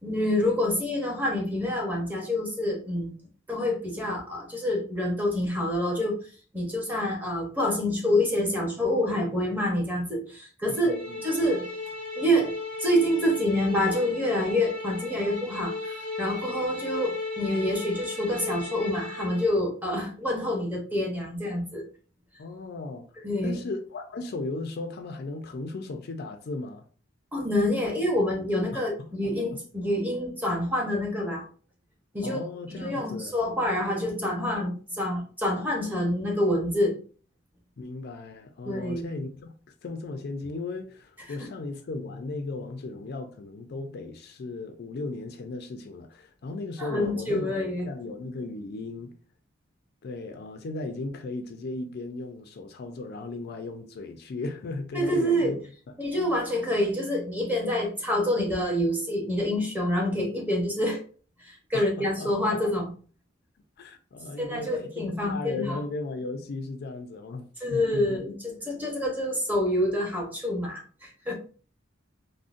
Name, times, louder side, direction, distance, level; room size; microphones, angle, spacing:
voice 1, 0.0-3.1 3.5-6.2 6.5-11.6 12.2-12.5 12.8-21.8 23.2-23.6 27.3-31.5 32.1-32.4 32.7-37.0 38.6-39.0 46.8-47.9 54.9-55.5 56.0-61.0 61.4-62.9 64.4-65.8 67.6-71.3, left 1 dB, 10° right, 0.8 m, -27 dB
voice 2, 10.7-11.2 22.4-23.1 23.4-26.9 28.7-29.1 32.2-33.4 37.8-39.5 39.8-47.5 47.8-49.2 50.0-55.7 61.7-62.6 63.8-68.3, left 3 dB, 55° left, 0.4 m, -36 dB
sound 1, 10.7-19.6, left 3 dB, 25° right, 1.3 m, -36 dB
3.7 x 2.0 x 2.4 m
head